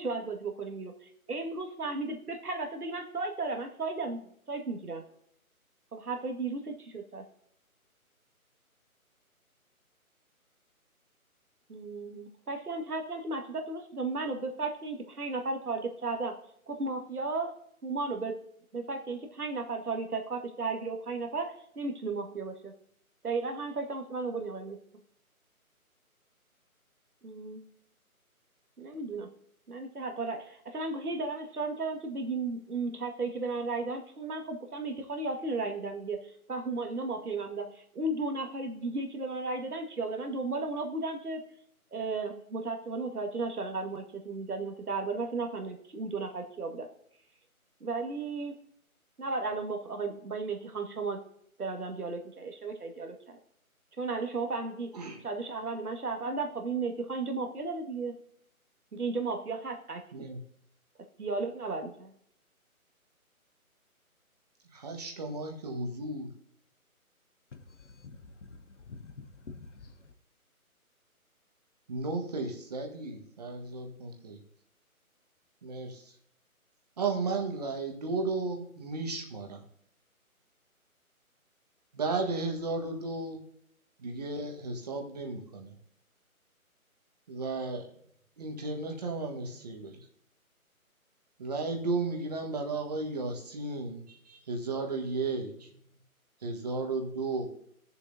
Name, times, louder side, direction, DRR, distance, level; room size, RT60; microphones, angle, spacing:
voice 1, 0.0-5.0 5.9-7.2 11.7-16.3 16.7-17.5 17.8-18.4 18.7-22.7 23.2-24.8 27.2-27.7 28.8-29.3 29.7-41.4 41.9-46.9 47.8-48.6 49.2-51.2 51.6-53.4 54.0-54.9 55.2-58.1 58.9-60.3 61.2-62.1, right 3 dB, 85° right, 4 dB, 1.8 m, -34 dB
voice 2, 64.7-66.3 71.9-74.4 75.6-76.2 77.0-79.6 81.9-83.4 84.0-85.7 87.3-87.9 88.4-90.1 91.4-95.7 96.4-97.5, right 3 dB, 30° right, 2 dB, 1.4 m, -34 dB
voice 3, 67.5-68.5 68.9-69.9, left 4 dB, 55° left, 9 dB, 1.0 m, -47 dB
16.0 x 7.1 x 2.7 m, 0.68 s
figure-of-eight pair, 165°, 44 cm